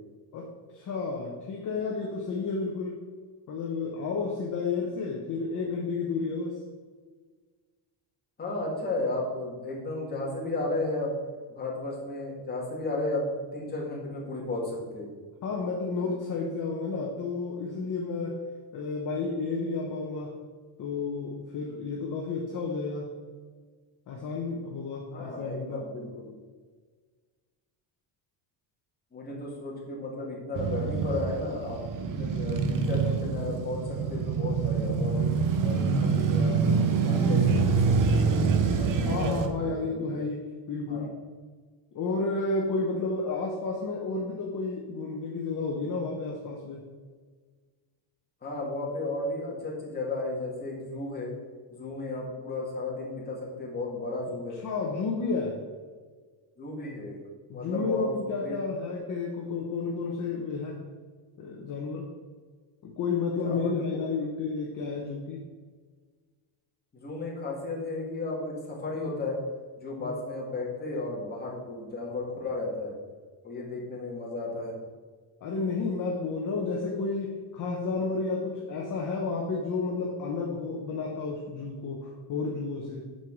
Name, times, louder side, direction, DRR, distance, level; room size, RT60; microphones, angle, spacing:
voice 1, 0.3-3.0 3.5-6.6 15.4-18.4 18.7-20.4 20.8-23.1 24.1-25.8 39.0-40.4 40.7-41.1 41.9-46.8 54.6-55.6 57.5-60.8 61.4-62.1 62.8-65.4 70.0-70.2 75.4-83.1, left 4 dB, 40° left, -1 dB, 1.1 m, -31 dB
voice 2, 8.4-11.2 11.5-15.1 25.1-26.3 29.1-35.3 35.6-38.4 38.7-40.3 40.9-41.1 48.4-51.4 51.7-54.6 56.6-57.2 57.5-58.6 63.4-63.7 66.9-69.4 69.8-73.0 73.4-74.8, left 2 dB, 20° left, -4 dB, 2.1 m, -34 dB
Male speech man speaking / Motorcycle / Idling, 30.5-39.5, right 5 dB, 40° right, 0.7 m, -26 dB
7.8 x 5.8 x 4.7 m, 1.5 s
cardioid pair, 175°, 49 cm